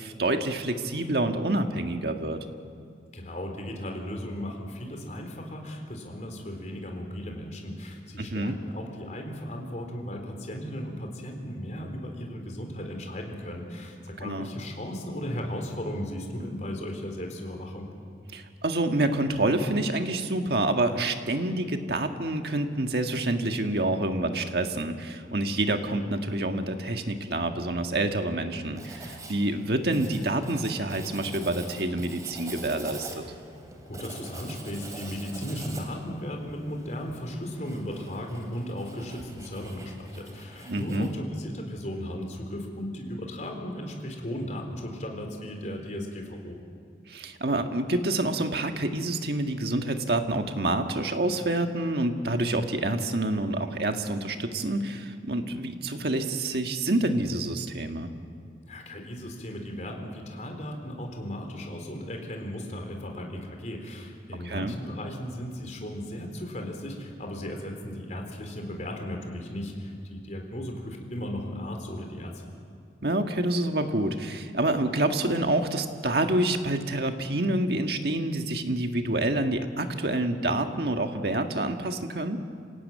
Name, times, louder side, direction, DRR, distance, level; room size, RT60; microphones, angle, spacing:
voice 1, 0.0-2.4 8.2-8.6 14.2-14.5 18.3-33.2 40.7-41.1 47.1-58.1 64.4-64.8 73.0-82.4, right 2 dB, 60° right, 5 dB, 1.6 m, -27 dB
voice 2, 3.1-17.9 33.8-46.6 58.7-72.5, equal, 45° left, 3 dB, 3.9 m, -36 dB
Writing, 28.7-41.1, right 2 dB, 20° right, 3.2 m, -44 dB
27.0 x 16.5 x 9.3 m, 2.4 s
head